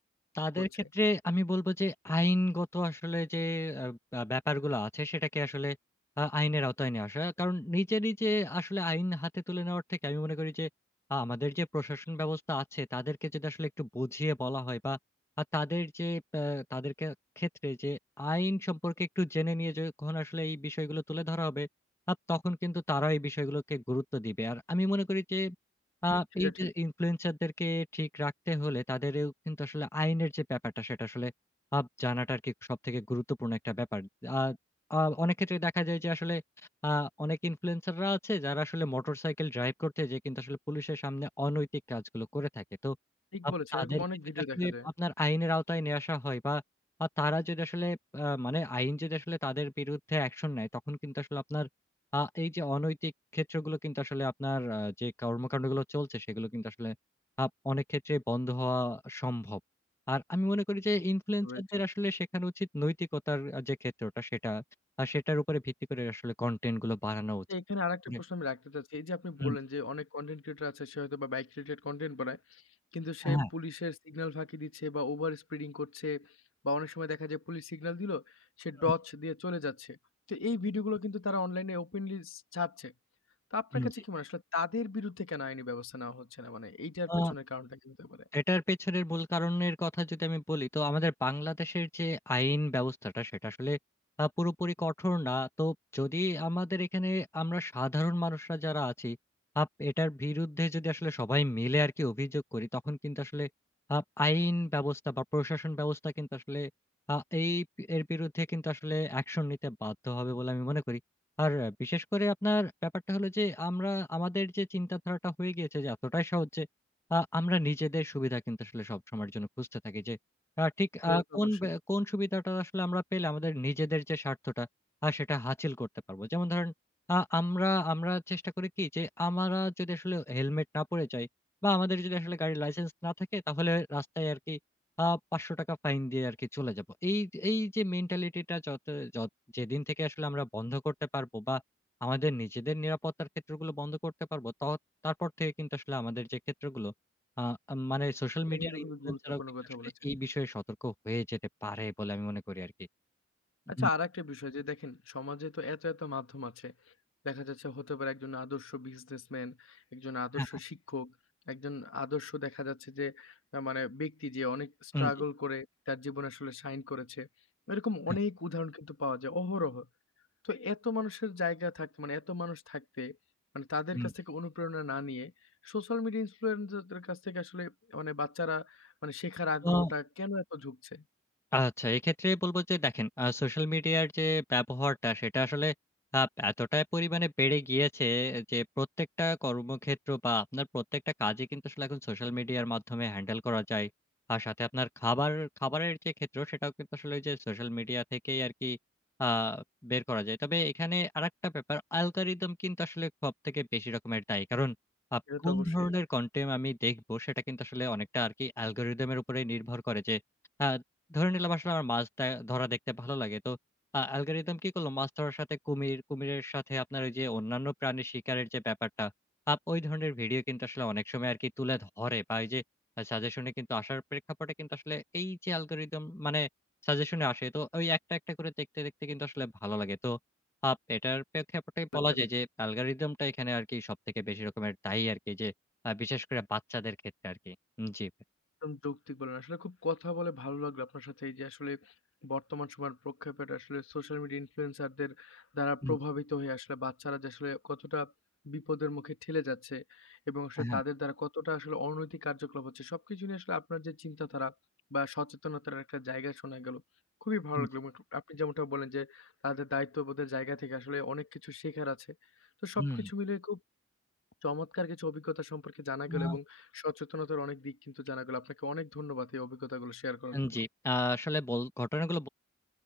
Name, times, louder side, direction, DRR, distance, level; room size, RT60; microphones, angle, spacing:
voice 1, 0.3-5.8 6.2-10.7 11.1-15.0 15.4-21.7 22.1-25.5 26.0-31.3 31.7-34.6 34.9-36.4 36.8-43.0 43.4-44.0 44.6-46.6 47.0-51.7 52.1-57.0 57.4-59.6 60.1-64.6 65.0-67.4 68.1-68.2 69.4-69.6 73.2-73.5 83.7-83.9 87.1-87.3 88.3-93.8 94.2-99.2 99.5-103.5 103.9-106.7 107.1-111.0 111.4-116.7 117.1-120.2 120.6-124.7 125.0-126.7 127.1-131.3 131.6-134.6 135.0-141.6 142.0-144.8 145.0-146.9 147.4-149.4 149.8-152.7 153.8-153.9 160.3-160.5 164.9-165.1 168.1-168.2 173.9-174.1 179.6-179.9 181.5-185.7 186.1-193.9 194.3-198.8 199.2-204.8 205.1-210.2 210.6-210.8 211.1-213.6 213.9-219.1 219.5-222.6 223.0-226.5 226.8-230.2 230.6-235.5 235.8-237.0 237.2-238.1 245.8-246.0 250.6-250.8 257.6-257.7 262.8-263.0 266.1-266.4 270.3-272.3, left 1 dB, 15° left, 1.0 m, -32 dB
voice 2, 43.3-44.9 61.4-61.6 67.5-72.6 72.9-76.3 76.6-78.2 78.6-80.0 80.3-82.9 83.5-88.2 121.1-121.7 148.5-149.9 153.7-156.7 157.2-161.1 161.5-167.3 167.7-169.9 170.4-173.2 173.5-175.3 175.6-181.0 205.3-205.9 232.1-232.2 238.6-241.9 242.2-248.1 248.4-254.5 254.9-256.8 257.2-262.1 262.6-263.6 264.4-270.6, left 4 dB, 85° left, 1.3 m, -36 dB
open air
head